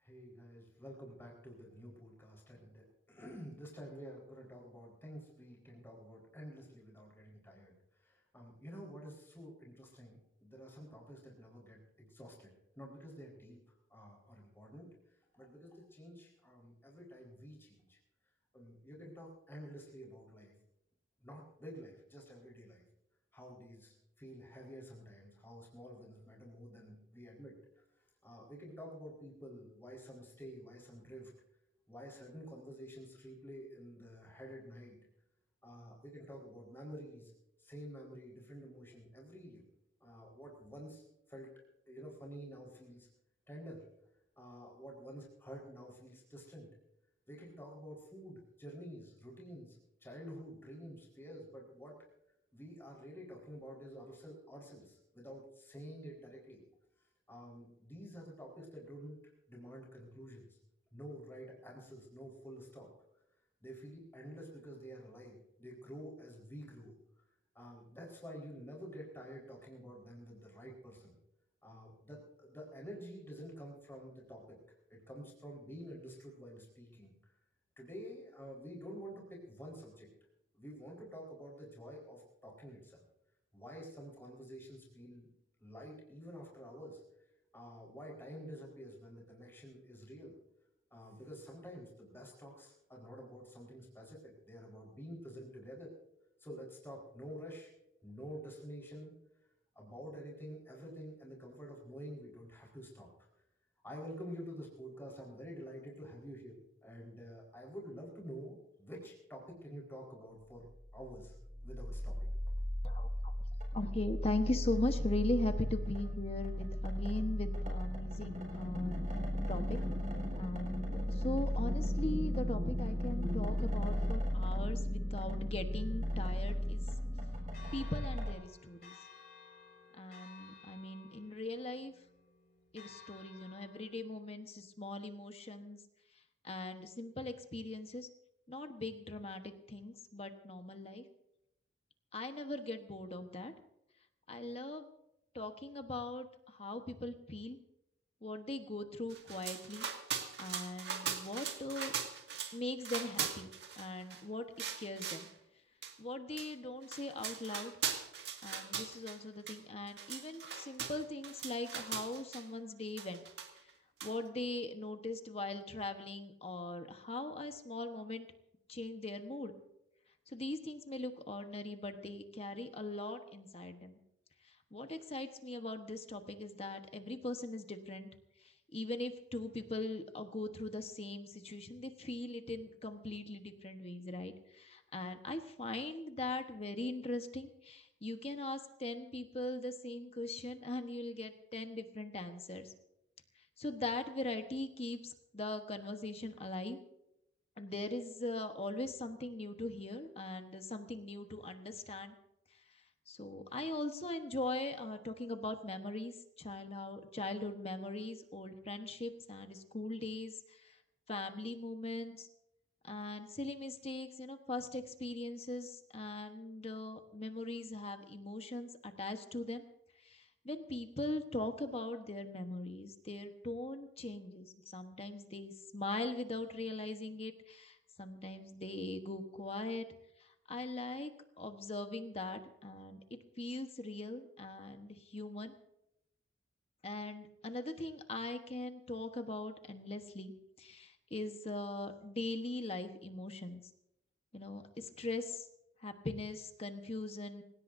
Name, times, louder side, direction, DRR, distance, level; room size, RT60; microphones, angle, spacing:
voice 1, 0.0-7.7 8.0-12.5 12.8-13.6 13.9-14.9 15.3-18.0 18.5-20.5 21.2-22.8 23.3-27.6 28.2-31.3 31.9-35.0 35.6-37.3 37.6-39.6 40.0-41.0 41.3-41.5 41.9-43.1 43.5-43.8 44.4-46.7 47.3-52.0 52.5-56.6 57.3-59.2 59.5-60.6 60.9-62.9 63.6-67.0 67.5-71.1 71.6-74.6 74.9-77.3 77.8-80.1 80.5-83.0 83.5-85.3 85.6-87.0 87.5-90.4 90.9-95.9 96.4-97.7 98.0-99.1 99.7-103.1 103.8-110.7 110.9-111.3 111.6-112.2, equal, 10° left, -3 dB, 4.4 m, -50 dB
sound 1, 110.9-128.3, equal, 40° right, 4.3 m, -36 dB
voice 2, 112.8-113.3 113.7-119.0 119.5-119.8 120.4-126.8 127.7-128.9 129.9-131.9 132.7-135.8 136.4-138.1 138.5-141.0 142.1-143.5 144.3-144.9 145.3-147.6 148.2-149.9 150.4-151.9 152.5-153.5 153.8-155.3 156.0-157.7 158.4-163.2 164.0-168.3 168.7-169.5 170.3-174.0 174.4-178.1 178.4-192.7 193.6-196.8 197.6-202.1 203.1-210.8 211.1-212.3 212.8-219.6 220.0-229.9 230.2-231.1 231.4-235.5 236.8-240.3 240.6-243.6 244.3-245.5 245.8-247.4, left 2 dB, 30° left, 7 dB, 1.1 m, -41 dB
Church bell, 127.5-134.0, left 5 dB, 50° left, 5.1 m, -56 dB
sound 2, 149.1-152.6 152.8-154.2 154.6-155.3 155.8-155.9 156.4-156.5 156.8-159.2 159.5-159.6 159.9-162.4 163.0-163.7 164.0-164.1, right 7 dB, 60° right, 2.1 m, -40 dB
27.0 x 17.0 x 2.7 m, 0.83 s
head